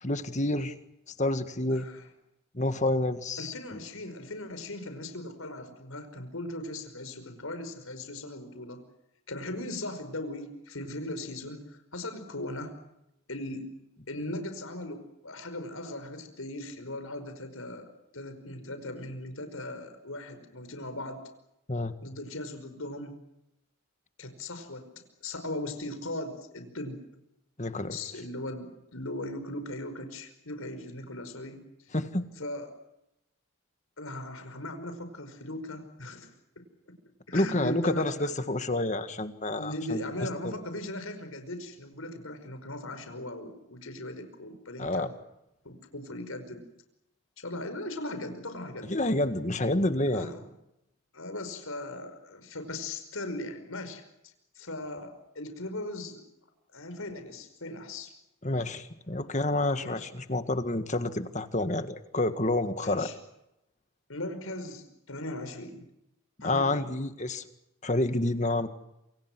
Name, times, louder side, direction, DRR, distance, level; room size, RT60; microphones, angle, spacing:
voice 1, 0.0-0.7 1.2-1.9 2.5-3.5 21.7-21.9 27.6-28.0 31.9-32.3 37.3-40.0 40.4-40.5 44.8-45.1 48.9-50.3 58.4-63.1 66.4-67.4 67.8-68.7, left 2 dB, 35° left, 10 dB, 1.9 m, -28 dB
voice 2, 1.7-2.0 3.4-8.8 9.3-12.8 13.3-13.7 14.1-21.2 22.0-23.2 24.2-24.9 25.2-27.0 27.9-31.9 32.4-32.7 34.0-36.6 37.3-38.3 39.5-45.1 45.6-46.6 47.4-49.0 50.1-50.5 51.1-56.2 56.7-58.1 59.8-60.1 62.8-63.2 64.1-65.9 66.4-66.9, left 1 dB, 80° left, 9 dB, 5.3 m, -38 dB
28.0 x 26.5 x 6.1 m, 0.88 s
head